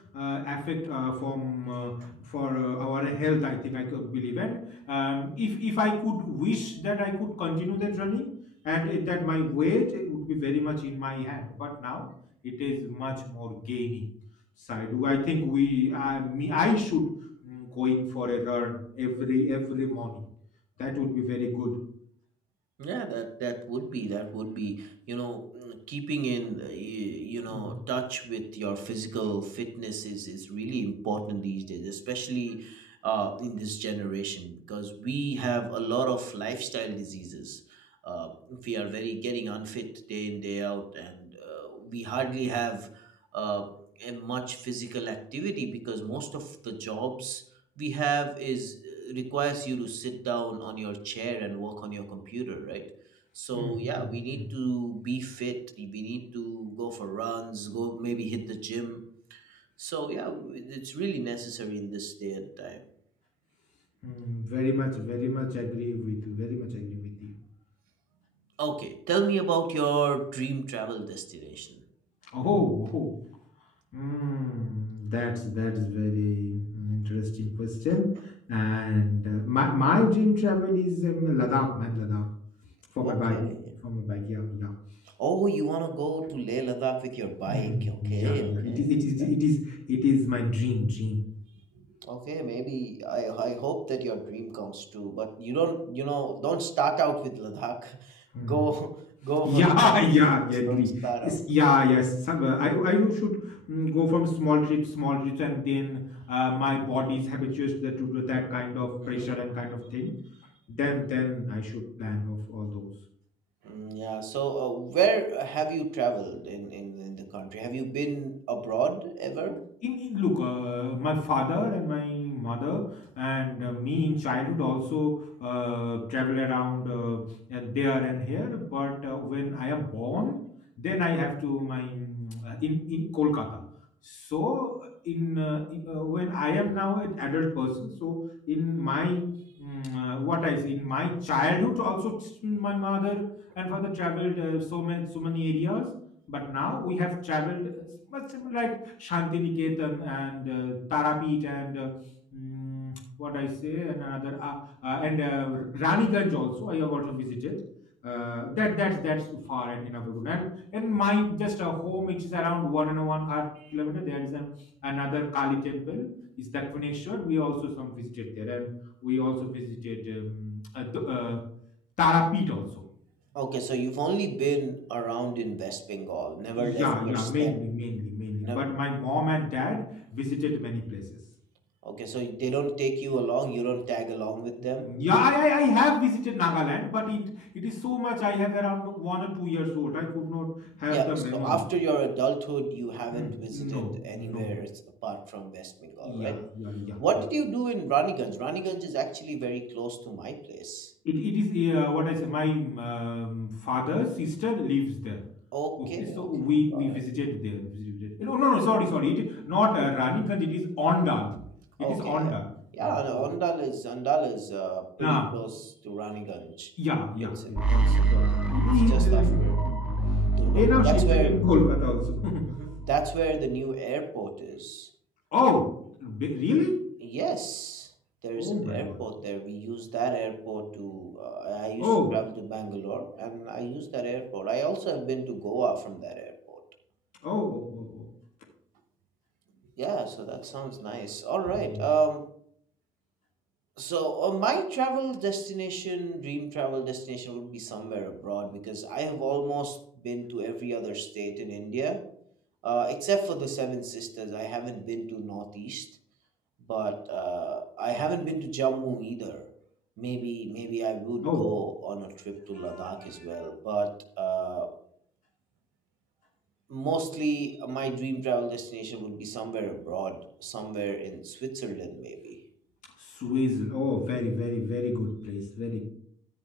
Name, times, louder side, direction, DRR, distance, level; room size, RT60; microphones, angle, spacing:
voice 1, 0.1-8.3 8.6-12.1 12.4-14.1 14.6-17.0 17.4-20.2 20.8-21.8 27.5-27.7 53.5-54.4 64.0-67.3 72.3-73.1 73.9-82.2 82.9-83.4 83.8-84.7 87.5-91.2 98.3-98.5 99.4-110.1 110.7-112.9 119.8-130.4 130.8-133.6 134.0-138.2 138.5-139.3 139.6-143.2 143.6-145.9 146.3-147.8 148.1-151.9 152.3-152.9 153.2-154.6 154.8-157.6 158.0-164.5 164.8-166.1 166.4-168.7 169.0-171.4 172.0-172.6 176.6-181.2 184.8-190.5 190.8-191.6 193.1-194.5 196.0-197.0 201.0-205.2 205.8-211.3 211.8-212.4 215.0-215.3 216.8-219.8 220.4-222.5 225.3-225.7 226.0-226.7 228.4-229.0 231.8-232.1 237.2-238.1 241.5-241.6 261.2-261.4 262.6-263.5 273.0-275.8, left 3 dB, 50° left, 0 dB, 1.7 m, -28 dB
voice 2, 22.8-43.7 44.0-47.4 47.8-52.8 53.3-59.0 59.3-62.8 68.6-71.8 83.0-83.6 85.2-89.3 92.0-98.9 99.2-99.9 100.2-100.3 100.7-101.4 109.0-109.3 111.0-111.1 113.6-119.6 173.3-177.5 178.4-178.6 181.8-184.9 190.9-196.4 197.0-200.9 205.5-207.0 211.8-212.4 212.7-215.5 215.8-216.7 217.2-218.2 218.9-219.6 220.3-221.3 222.5-224.9 227.0-227.9 228.2-236.6 239.8-242.2 243.8-252.0 252.6-255.9 256.6-259.5 260.0-263.9 264.2-264.7 266.7-272.4, right 5 dB, 60° right, 7 dB, 1.0 m, -31 dB
sound 1, 217.6-223.5, right 3 dB, 5° right, 1.3 m, -24 dB
13.5 x 9.3 x 2.4 m, 0.64 s
figure-of-eight pair, 45°, 16 cm